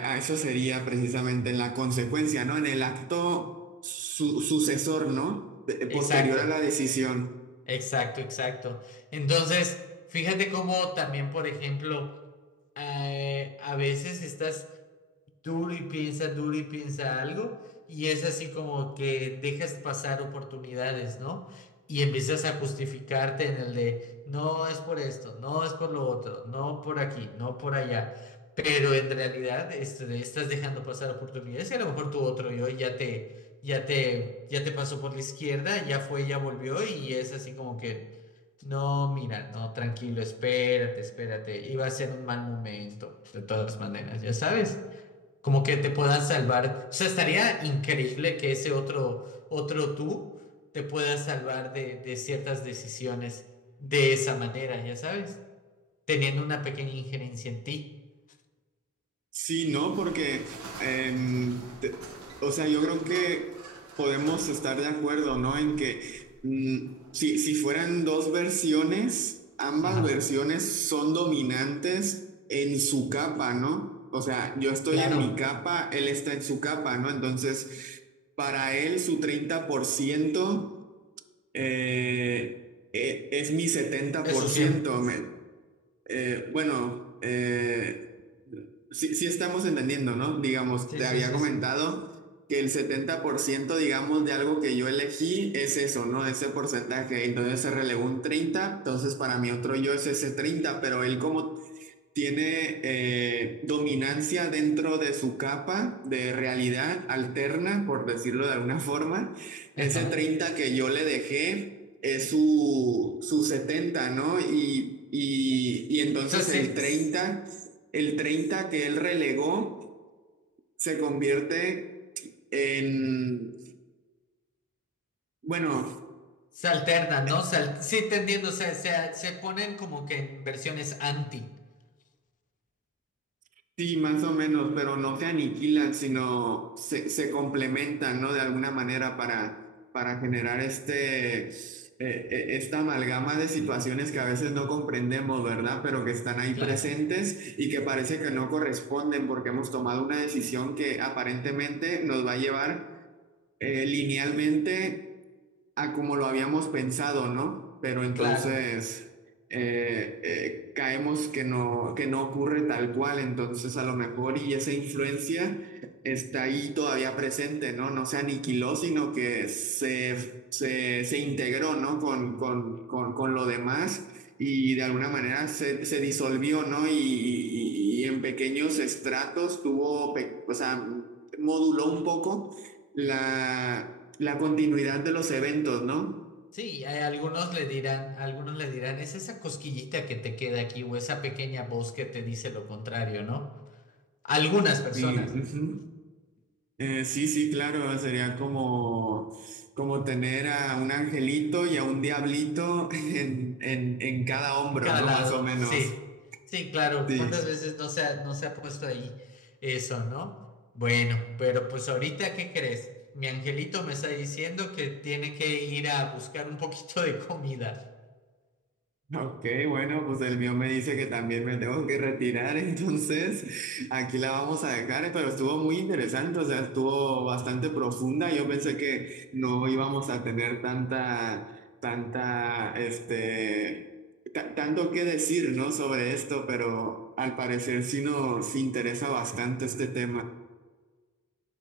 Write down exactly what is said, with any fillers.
Ah, eso sería precisamente en la consecuencia, ¿no? En el acto su- sucesor, ¿no? De- posterior a Exacto. la decisión. Exacto, exacto. Entonces, fíjate cómo también, por ejemplo, eh, a veces estás duro y piensa, duro y piensa algo, y es así como que dejas pasar oportunidades, ¿no? Y empiezas a justificarte en el de, no es por esto, no es por lo otro, no por aquí, no por allá. Pero en realidad este, estás dejando pasar oportunidades y a lo mejor tu otro yo ya te, ya te, ya te pasó por la izquierda, ya fue, ya volvió y es así como que, no, mira, no, tranquilo, espérate, espérate, iba a ser un mal momento, de todas maneras, ya sabes como que te puedan salvar. O sea, estaría increíble que ese otro, otro tú te pueda salvar de, de ciertas decisiones de esa manera, ya sabes, teniendo una pequeña injerencia en ti. Sí, ¿no? Porque, em, te- o sea, yo creo que podemos estar de acuerdo, ¿no? En que mm, si, si fueran dos versiones, ambas Ajá, versiones son dominantes en su capa, ¿no? O sea, yo estoy en mi claro, capa, él está en su capa, ¿no? Entonces, para él su treinta por ciento eh, eh, es mi setenta por eso ciento. siempre. Me- eh, bueno, eh, sí, sí estamos entendiendo, ¿no? Digamos, Sí, te sí, había sí, sí. comentado que el setenta por ciento, digamos, de algo que yo elegí es eso, ¿no? Ese porcentaje. Entonces se relegó un treinta, entonces para mi otro yo es ese treinta, pero él como tiene eh, dominancia dentro de su capa de realidad alterna, por decirlo de alguna forma. Ese Ajá, treinta que yo le dejé es su, su setenta, ¿no? Y, y, y O sea, entonces el sí, treinta el treinta que él relegó se convierte en, bueno, se alternan, ¿no? Se al- sí, te entiendo, se, se, se ponen como que en versiones anti. sí, más o menos, pero no se aniquilan, sino se, se complementan, ¿no? De alguna manera para, para generar este, eh, eh, esta amalgama de situaciones que a veces no comprendemos, ¿verdad? Pero que están ahí Claro. presentes y que parece que no corresponden porque hemos tomado una decisión que aparentemente nos va a llevar eh, linealmente a como lo habíamos pensado, ¿no? Pero Claro. entonces eh, eh, caemos que no, que no ocurre tal cual, entonces a lo mejor y esa influencia está ahí todavía presente, ¿no? No se aniquiló, sino que se, se, se integró, ¿no? Con, con, con, con lo demás y de alguna manera se, se disolvió, ¿no? Y, y, y en pequeños estratos tuvo, pe- o sea, moduló un poco la, la continuidad de los eventos, ¿no? Sí, hay algunos le dirán, algunos le dirán, es esa cosquillita que te queda aquí o esa pequeña voz que te dice lo contrario, ¿no? Algunas Sí, personas. ujú. Eh, sí, sí, claro, sería como, como tener a un angelito y a un diablito en, en, en cada En hombro, cada ¿no? Más o lado, menos. sí. Sí, claro. ¿Cuántas Sí. veces no se ha, no se ha puesto ahí eso, ¿no? Bueno, pero pues ahorita, ¿qué crees? Mi angelito me está diciendo que tiene que ir a buscar un poquito de comida. Ok, bueno, pues el mío me dice que también me tengo que retirar, entonces aquí la vamos a dejar, pero estuvo muy interesante, o sea, estuvo bastante profunda. Yo pensé que no íbamos a tener tanta, tanta, este, ta- tanto que decir, ¿no? Sobre esto, pero al parecer sí nos interesa bastante este tema.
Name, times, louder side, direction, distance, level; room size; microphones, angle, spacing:
voice 1, 0.0-3.5 3.8-7.4 59.3-62.1 62.4-63.5 64.0-72.2 72.5-78.0 78.4-80.7 81.5-82.5 82.9-85.3 86.1-88.0 88.5-92.1 92.5-111.7 112.0-117.4 117.9-119.8 120.8-121.9 122.2-123.6 125.4-126.0 133.8-139.6 139.9-152.8 153.6-155.0 155.8-159.1 159.5-181.1 181.3-182.5 182.9-183.9 184.2-186.2 195.0-195.8 196.8-205.8 207.1-207.4 219.1-231.4 231.8-233.9 234.3-240.2, right 4 dB, 35° right, 0.4 m, -28 dB
voice 2, 5.9-6.5 7.7-9.7 10.1-12.1 12.8-14.6 15.4-17.5 17.9-33.2 33.6-38.0 38.6-44.8 45.4-49.2 49.5-50.2 50.7-53.4 53.8-55.3 56.1-57.8 69.8-70.1 74.9-75.3 84.2-84.8 90.9-91.6 109.8-110.2 116.3-116.7 126.6-131.5 146.6-146.8 158.2-158.6 186.5-193.4 194.2-195.3 204.7-205.9 206.5-209.1 209.6-210.3 210.7-212.8 213.1-217.8, left 4 dB, 35° left, 0.5 m, -30 dB
sound 1, 59.5-70.0, right 3 dB, 90° right, 1.1 m, -46 dB
9.3 x 6.2 x 3.0 m
head